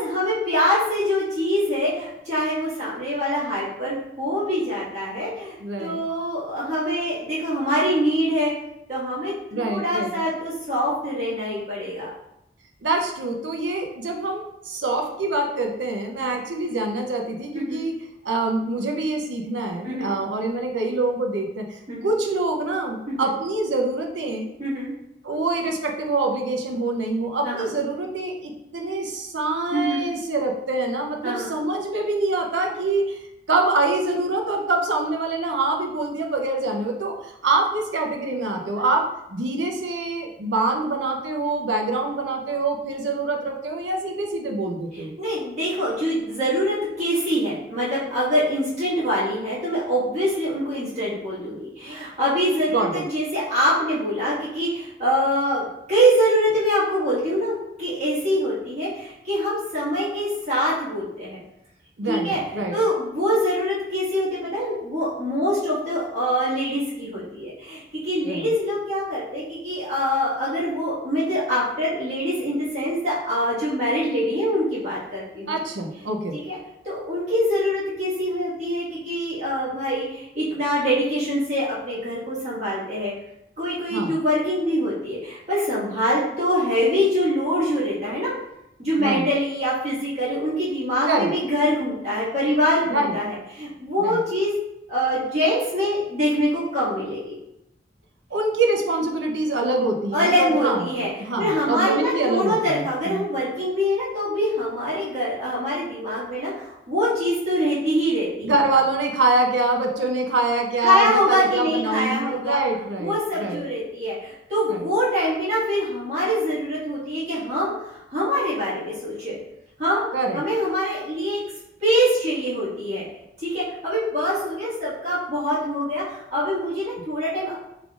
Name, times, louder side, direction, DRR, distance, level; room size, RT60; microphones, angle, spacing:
voice 1, 0.0-8.5 8.9-12.1 16.2-16.3 17.5-17.8 19.8-20.1 21.9-22.1 23.1-23.2 24.6-24.9 27.4-27.7 29.7-30.0 31.2-31.5 44.9-61.4 62.1-62.4 62.7-75.5 76.3-76.6 76.8-83.1 83.6-88.3 88.8-94.5 94.9-97.4 100.1-101.1 101.4-108.6 110.8-112.6 113.0-119.4 119.8-121.4 121.8-123.0 123.4-127.6, equal, 40° right, -9 dB, 1.5 m, -24 dB
voice 2, 5.6-6.0 9.5-10.2 12.8-18.0 18.2-24.5 25.2-33.2 33.5-45.1 52.7-53.0 62.0-62.8 68.2-68.5 75.5-76.4 83.9-84.2 89.0-89.3 91.1-91.3 92.9-93.1 94.0-94.2 98.3-100.9 101.2-102.8 103.1-103.3 108.4-113.7 114.7-114.8 120.1-120.4, right 2 dB, 90° right, 2 dB, 0.6 m, -25 dB
5.1 x 3.3 x 2.4 m, 0.85 s
head